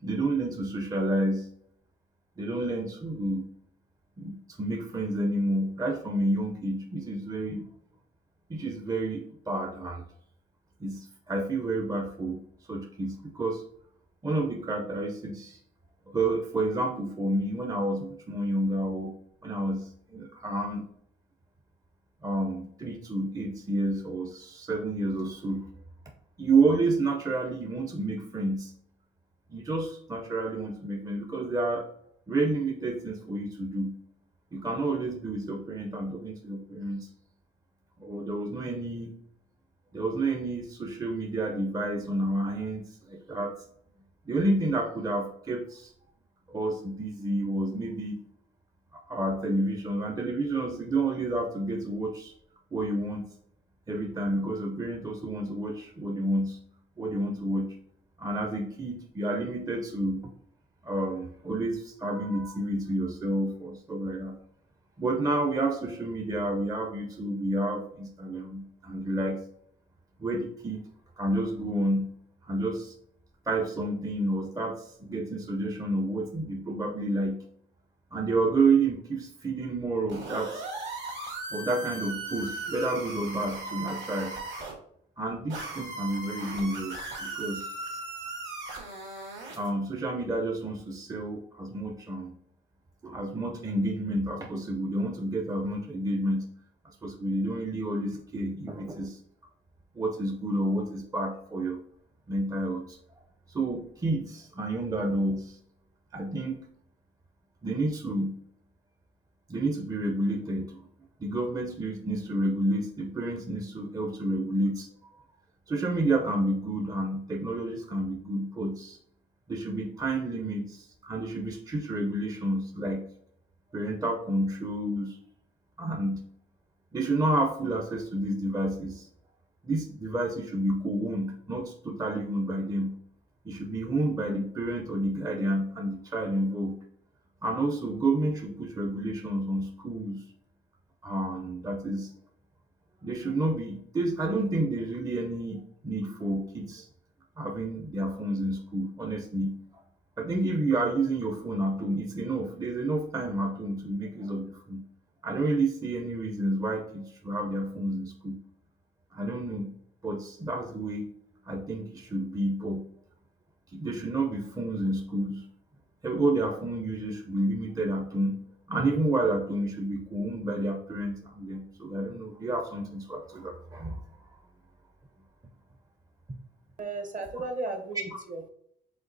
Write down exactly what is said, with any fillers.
They don't learn to socialize. They don't learn to to make friends anymore right from a young age, which is very which is very bad, and it's I feel very bad for such kids because one of the characteristics, well, for example, for me when I was much more younger, or when I was around um three to eight years or seven years or so, you always naturally you want to make friends. You just naturally want to make friends because there are very limited things for you to do. You cannot always be with your parents and talking to your parents, or there was no any there was no any social media device on our hands like that. The only thing that could have kept us busy was maybe our televisions. And televisions, you don't always have to get to watch what you want every time because your parents also want to watch what they want what they want to watch. And as a kid, you are limited to um always having the T V to yourself or stuff like that. But now we have social media, we have YouTube, we have Instagram and the likes, where the kid can just go on and just type something or start getting suggestion of what they probably like, and the algorithm keeps feeding more of that of that kind of post, whether good or bad, to that child. And these things can be very dangerous because um, social media just wants to sell as much um, as much engagement as possible. They want to get as much engagement as possible. They don't really always care if it is what is good or what is bad for your mental health. So kids and young adults, I think they need to they need to be regulated. The government needs needs to regulate, the parents needs to help to regulate. Social media can be good and technologies can be good, but there should be time limits and there should be strict regulations like parental controls, and they should not have full access to these devices. These devices should be co-owned, not totally owned by them. It should be owned by the parent or the guardian and the child involved. And also, government should put regulations on schools, and that is, there should not be. This I don't think there's really any need for kids having their phones in school. Honestly, I think if you are using your phone at home, it's enough. There's enough time at home to make use of the phone. I don't really see any reasons why kids should have their phones in school. I don't know, but that's the way I think it should be. But there should not be phones in schools. All their phone usage should be limited at home. And even while at home, it should be owned by their parents and them. So I don't know. Do you have something to add to that? Yes, I totally agree with you.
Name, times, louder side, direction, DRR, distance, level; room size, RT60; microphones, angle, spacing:
voice 1, 0.0-1.5 2.4-3.5 4.2-7.7 8.5-10.0 10.8-12.4 12.7-13.6 14.2-15.6 16.1-19.2 19.4-20.9 22.2-25.7 26.4-28.7 29.5-31.8 32.3-34.0 34.5-37.1 38.0-39.1 39.9-43.6 44.3-45.9 46.5-48.2 48.9-52.3 52.7-53.3 53.9-56.6 57.0-57.8 58.2-60.3 60.8-64.4 65.0-69.4 70.2-70.8 71.2-72.1 72.4-72.9 73.5-77.4 78.1-80.7 81.5-84.4 85.2-87.8 89.5-92.4 93.0-96.5 97.0-99.2 100.0-101.8 102.3-103.0 103.5-105.6 106.1-106.6 107.6-108.4 109.5-110.8 111.2-114.9 115.7-119.0 119.5-123.1 123.7-125.2 125.8-126.2 126.9-129.1 129.6-133.0 133.5-136.8 137.4-140.2 141.0-142.1 143.0-146.9 147.4-149.6 150.2-154.8 155.2-158.4 159.1-159.8 160.0-161.1 161.5-162.9 163.7-165.5 166.0-168.4 168.7-174.0, right 2 dB, 20° right, 3 dB, 0.5 m, -30 dB
sound 1, 80.1-84.7 85.5-89.7, right 2 dB, 70° right, 1.6 m, -38 dB
voice 2, 176.8-178.5, right 2 dB, 40° right, 5 dB, 0.8 m, -35 dB
5.0 x 3.6 x 2.6 m, 0.69 s
cardioid pair, 90°, 20 cm